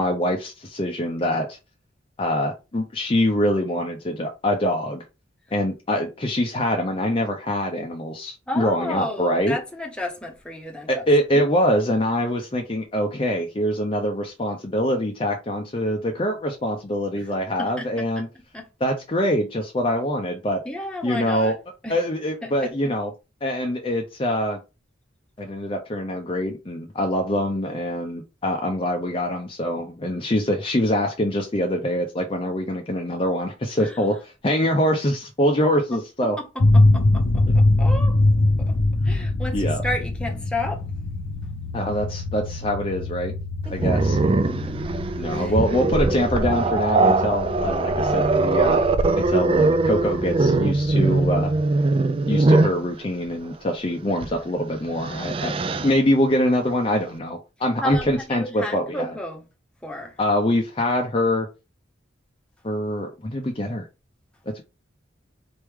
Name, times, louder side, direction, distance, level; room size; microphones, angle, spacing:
voice 1, 0.0-1.5 2.2-5.0 5.5-9.5 10.9-18.3 18.8-20.6 21.0-21.6 21.9-23.1 23.4-24.6 25.4-36.4 39.0-39.8 41.7-43.3 43.7-44.2 45.2-48.8 49.2-51.5 52.3-59.1 60.2-61.5 62.6-63.9 64.5-64.6, equal, 30° left, 0.6 m, -24 dB
voice 2, 8.5-11.0 11.3-11.5 17.2-17.3 17.6-18.1 18.5-18.7 20.6-21.6 21.8-22.0 22.4-22.9 33.8-34.0 35.9-38.2 38.6-38.8 39.0-40.8 43.6-43.9 44.2-44.8 45.2-45.5 57.8-59.5 59.8-60.2, left 1 dB, 5° left, 0.9 m, -32 dB
sound 1, 36.6-51.6, left 2 dB, 80° left, 0.6 m, -24 dB
Growling, 43.8-52.8 54.2-54.4 54.8-55.9, right 3 dB, 30° right, 0.3 m, -21 dB
4.3 x 3.1 x 3.5 m
head